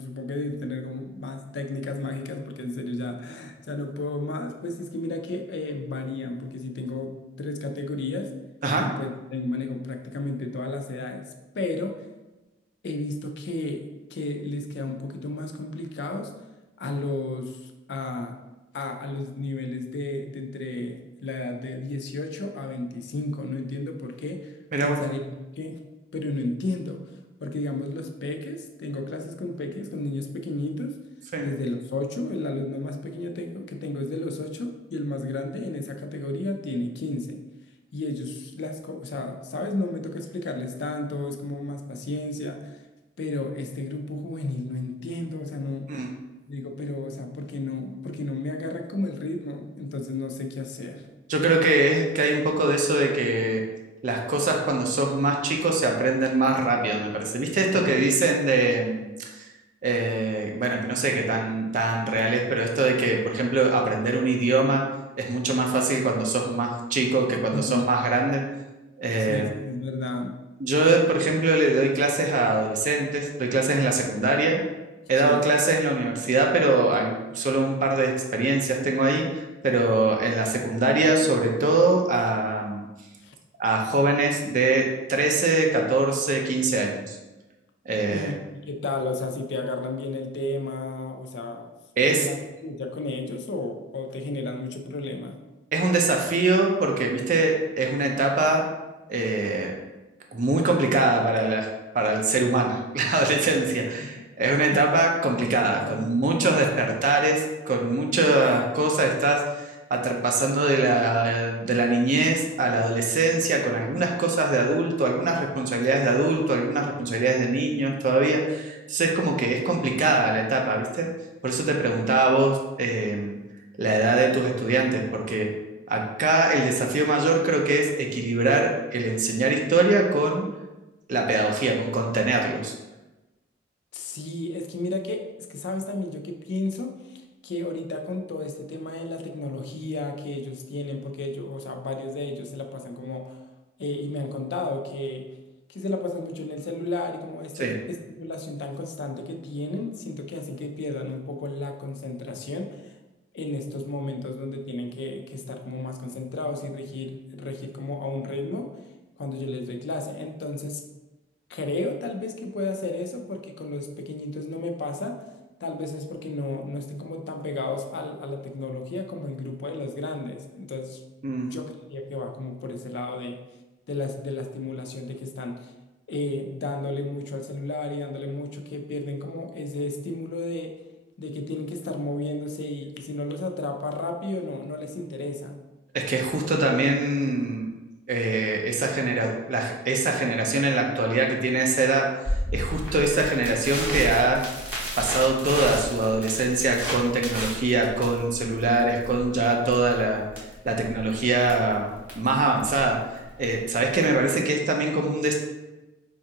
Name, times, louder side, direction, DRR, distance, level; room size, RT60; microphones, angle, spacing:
voice 1, 0.0-8.3 8.8-11.3 11.5-12.0 12.8-13.8 14.1-16.3 16.8-18.4 18.7-24.5 24.8-25.2 25.6-25.8 26.1-27.0 27.4-31.0 31.4-37.4 37.9-42.7 43.2-45.9 46.5-51.0 57.7-58.0 67.5-67.9 69.2-70.4 75.2-75.5 83.2-83.4 88.1-88.4 88.7-91.7 92.1-95.4 104.0-104.1 104.7-104.8 105.8-106.0 106.3-106.4 133.9-135.2 135.5-143.4 143.8-145.3 145.7-152.9 153.3-158.7 159.2-160.8 161.5-165.2 165.6-171.0 171.5-173.4 173.9-175.7 176.1-180.7 181.2-185.6, left 2 dB, 65° left, 5 dB, 0.4 m, -32 dB
voice 2, 51.3-53.6 54.0-59.5 59.8-64.8 65.2-68.4 69.0-69.5 70.6-74.6 75.1-82.9 83.6-87.2 87.9-88.3 92.0-92.3 95.7-98.6 99.1-99.7 100.3-101.7 101.9-109.4 109.9-121.1 121.4-123.4 123.8-125.5 125.9-130.5 131.1-132.7 147.6-147.7 171.2-171.5 185.9-187.7 188.1-192.1 192.5-194.4 195.0-200.2 200.6-201.9 202.2-203.0 203.4-205.3, right 2 dB, 45° right, 2 dB, 0.4 m, -23 dB
Crackle, 192.3-204.2, equal, 10° right, 0.7 m, -33 dB
4.4 x 2.4 x 2.7 m, 1.0 s
head